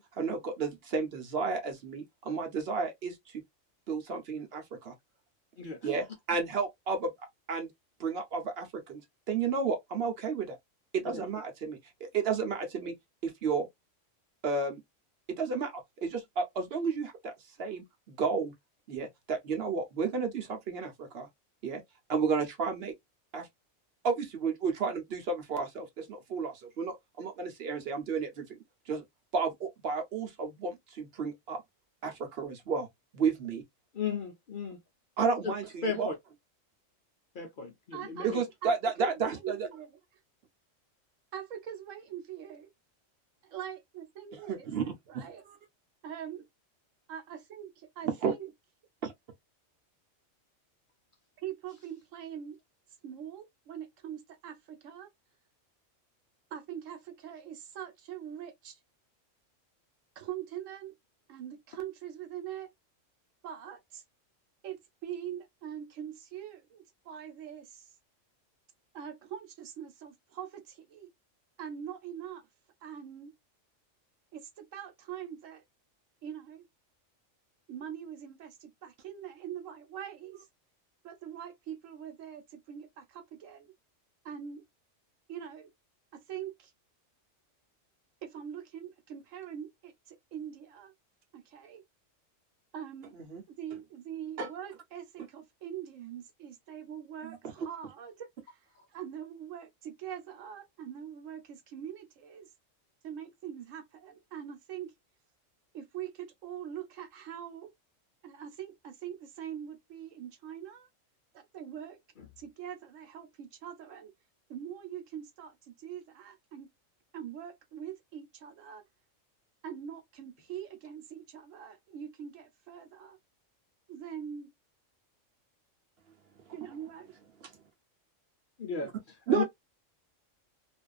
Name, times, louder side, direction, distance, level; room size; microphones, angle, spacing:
voice 1, 0.0-3.4 3.9-4.9 5.8-7.1 7.5-7.7 8.0-9.0 9.3-10.6 10.9-12.9 13.2-13.7 14.4-14.8 15.3-17.3 17.6-18.5 18.9-21.3 21.6-21.8 22.1-22.9 23.3-23.5 24.0-28.4 28.9-29.0 29.3-31.6 32.0-32.9 33.1-33.6 35.2-36.1 38.2-39.7 44.5-44.8 45.1-45.3 48.2-48.3 49.0-49.1 93.3-93.4 94.4-94.5 97.2-97.3 128.8-128.9 129.3-129.4, right 5 dB, 60° right, 0.8 m, -32 dB
voice 2, 33.9-34.8 35.4-35.5 35.8-36.1 37.3-38.4 128.6-128.9 129.3-129.4, left 5 dB, 50° left, 0.6 m, -34 dB
voice 3, 37.9-40.0 41.3-42.7 43.4-44.7 45.1-45.4 46.0-46.5 47.1-48.5 51.4-52.6 53.0-55.1 56.5-58.8 60.2-61.0 61.3-62.7 63.4-64.0 64.6-67.9 68.9-71.1 71.6-72.4 72.8-73.3 74.3-75.6 76.2-76.7 77.7-80.5 81.0-83.7 84.2-84.6 85.3-85.7 86.1-86.7 88.2-90.9 91.3-91.8 92.7-93.1 93.5-98.6 98.9-102.5 103.0-104.9 105.7-107.7 108.2-110.9 111.3-112.0 112.4-114.1 114.5-116.7 117.1-118.8 119.6-123.2 123.9-124.5 126.5-127.1, right 9 dB, 80° right, 1.1 m, -43 dB
2.5 x 2.3 x 2.3 m
omnidirectional pair, 1.3 m